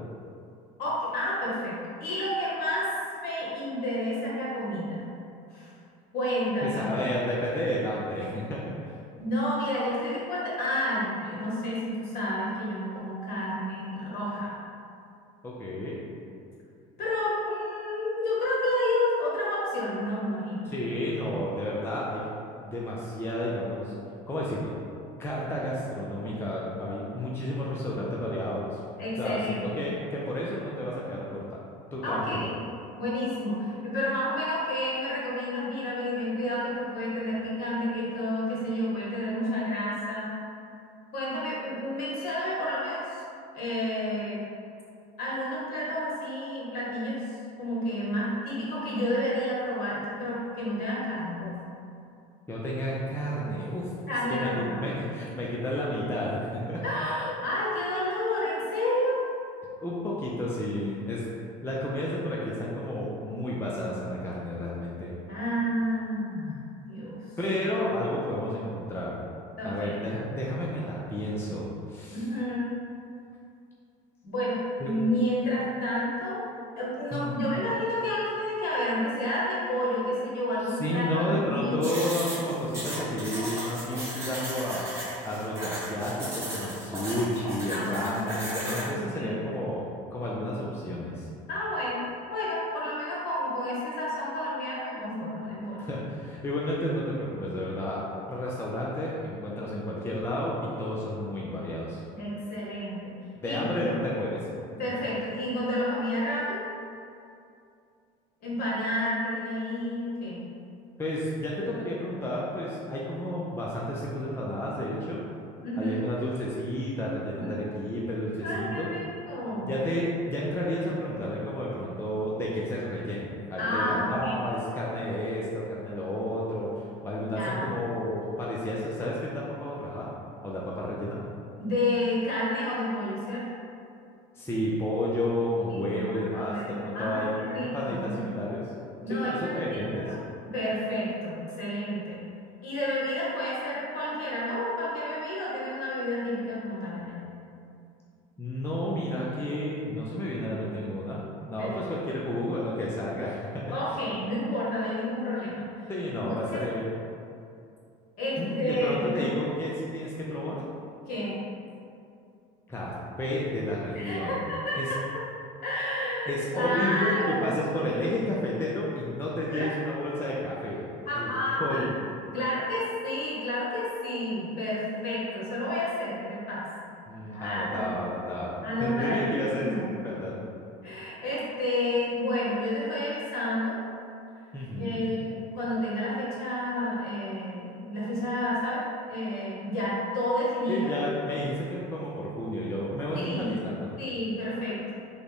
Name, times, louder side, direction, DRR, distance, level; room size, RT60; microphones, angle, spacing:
voice 1, 0.8-2.9 3.2-5.0 5.5-5.7 6.1-6.8 9.2-14.5 17.0-20.7 29.0-29.9 32.0-32.6 33.0-40.3 41.1-43.2 43.5-44.4 45.2-47.2 47.6-51.6 54.1-54.8 56.8-59.2 65.3-66.6 66.9-67.3 69.6-70.0 72.1-72.7 74.2-76.5 76.8-81.9 87.7-89.7 91.5-95.8 102.1-103.1 103.4-103.9 104.8-106.7 108.4-110.4 115.6-116.1 117.3-117.7 118.4-119.8 123.6-124.4 127.2-127.7 131.6-133.4 135.7-138.2 139.0-140.2 140.4-142.2 142.6-147.2 151.6-151.7 153.7-155.9 156.2-156.6 158.2-159.3 161.1-161.4 163.9-165.2 165.6-167.6 169.5-169.7 171.1-171.9 172.3-176.9 177.3-177.8 178.6-179.9 180.8-183.8 184.8-190.9 193.1-193.6 194.0-194.9, left 1 dB, 55° left, -6 dB, 1.4 m, -30 dB
voice 2, 6.6-8.9 15.4-16.0 20.7-22.3 22.6-23.9 24.3-24.7 25.2-28.8 29.2-31.4 31.9-32.5 52.5-53.9 54.3-54.5 54.8-56.8 59.8-65.2 67.4-69.2 69.6-72.3 74.8-74.9 77.1-77.5 80.6-84.9 85.2-91.3 95.8-98.0 98.3-102.0 103.4-104.4 111.0-115.2 115.8-118.9 119.6-130.1 130.4-131.2 134.4-138.6 139.1-140.0 148.4-151.2 151.5-154.0 155.9-156.9 158.4-160.6 162.7-164.4 164.7-164.8 166.3-170.8 171.1-171.3 171.6-172.1 177.1-180.4 184.5-185.0 190.7-194.0, left 1 dB, 15° left, -5 dB, 0.5 m, -31 dB
sound 1, 81.8-88.9, right 1 dB, 15° right, 1.2 m, -35 dB
3.8 x 2.2 x 3.5 m, 2.5 s
supercardioid pair, 90°, 18 cm